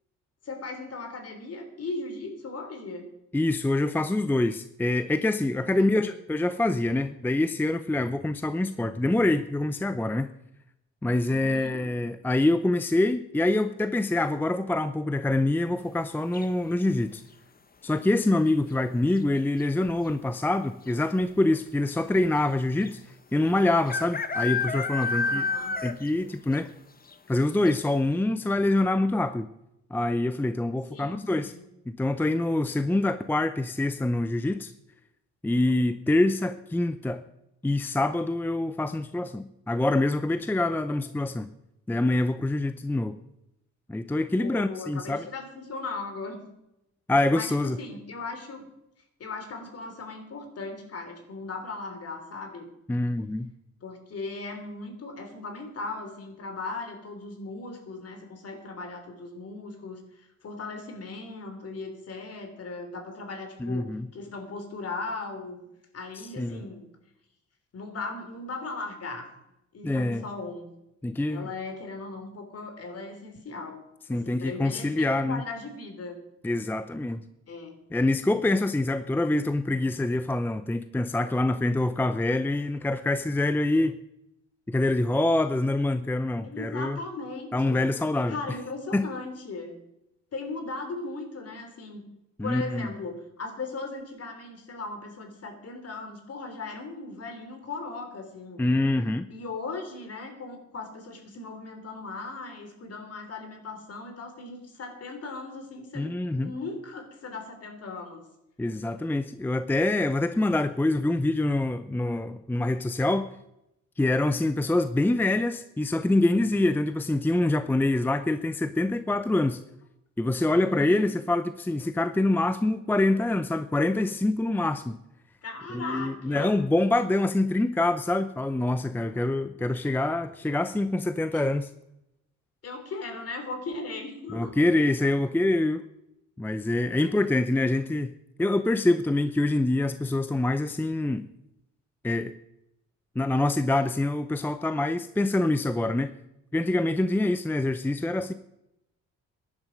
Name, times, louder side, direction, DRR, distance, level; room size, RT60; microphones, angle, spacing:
voice 1, 0.4-3.1 5.6-6.2 11.3-11.8 25.1-25.8 30.9-31.7 40.6-41.0 44.3-46.4 47.3-48.6 49.2-52.7 53.8-65.6 65.9-66.9 67.7-69.3 69.7-70.7 71.3-73.8 74.1-76.2 77.5-77.8 86.4-87.8 88.3-89.8 90.3-92.1 92.4-98.7 99.3-108.3 120.6-121.1 125.4-126.6 127.8-127.9 131.3-131.4 132.6-134.9 137.0-137.3, left 3 dB, 55° left, 6 dB, 3.2 m, -38 dB
voice 2, 3.3-10.3 11.0-17.2 17.8-23.0 23.3-25.4 25.8-26.7 27.3-29.5 29.9-31.5 31.9-34.7 35.4-37.2 37.6-41.5 41.9-43.2 43.9-45.2 47.1-47.8 52.9-53.5 63.6-64.1 66.4-66.6 69.8-70.2 71.0-71.5 74.1-75.4 76.4-77.2 77.9-84.0 84.7-87.0 87.5-88.4 88.9-89.1 92.4-92.9 98.6-99.3 106.0-106.5 108.6-113.3 114.0-119.6 120.2-125.0 125.7-131.7 134.3-135.8 136.4-138.1 138.4-141.3 142.0-142.3 143.2-146.1 146.5-148.3, left 2 dB, 5° left, 12 dB, 0.6 m, -25 dB
sound 1, 16.3-16.8 18.6-19.0 19.3-19.4 19.6-20.1 20.9-21.0 21.2-21.3 22.9-23.0 23.9-26.2 26.5-26.6 27.1-27.2 27.7-27.8, left 4 dB, 30° left, 1.0 m, -29 dB
15.0 x 11.0 x 5.2 m, 0.84 s
cardioid pair, 90°, 30 cm